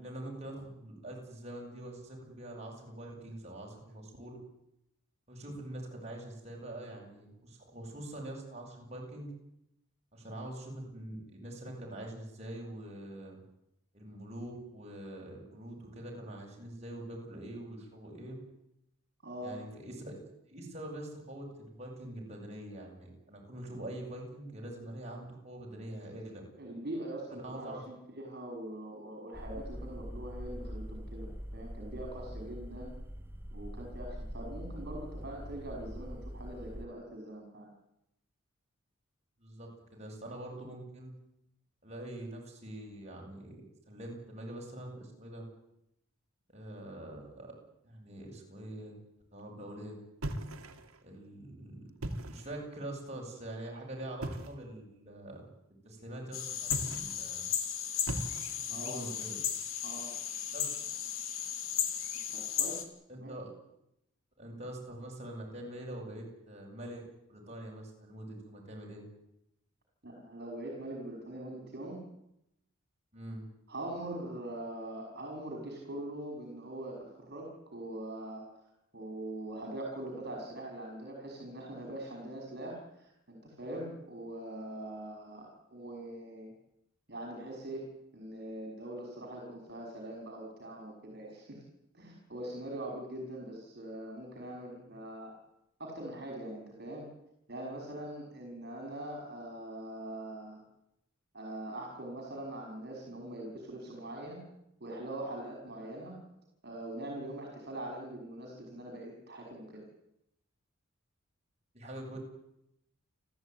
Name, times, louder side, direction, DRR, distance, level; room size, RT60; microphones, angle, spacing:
voice 1, 0.0-4.4 5.3-9.3 10.1-13.4 13.9-18.4 19.4-26.4 27.3-27.8 39.4-41.1 41.8-43.6 43.9-45.5 46.5-47.5 47.8-49.0 49.3-50.0 51.0-51.9 52.3-55.5 55.8-57.5 58.7-59.4 60.5-60.8 63.1-63.5 64.4-67.0 67.3-69.0 73.1-73.4 111.7-112.2, right 1 dB, 30° right, -1 dB, 7.9 m, -44 dB
voice 2, 19.2-19.6 26.6-32.9 33.5-37.7 58.7-59.0 59.8-60.1 62.3-62.9 63.2-63.3 70.0-72.0 73.7-78.4 78.9-86.5 87.1-87.9 88.1-91.6 91.9-95.3 95.8-97.1 97.5-100.6 101.3-104.4 104.8-106.1 106.6-109.8, right 1 dB, 50° right, 1 dB, 5.8 m, -42 dB
sound 1, 29.3-36.9, equal, 10° right, 1.2 m, -43 dB
sound 2, 50.2-51.0 51.9-52.6 54.2-54.7 56.6-57.3 58.1-58.8, right 1 dB, 80° right, 2.7 m, -39 dB
sound 3, 56.3-62.8, left 9 dB, 70° left, 3.3 m, -35 dB
30.0 x 13.5 x 9.7 m, 0.82 s
head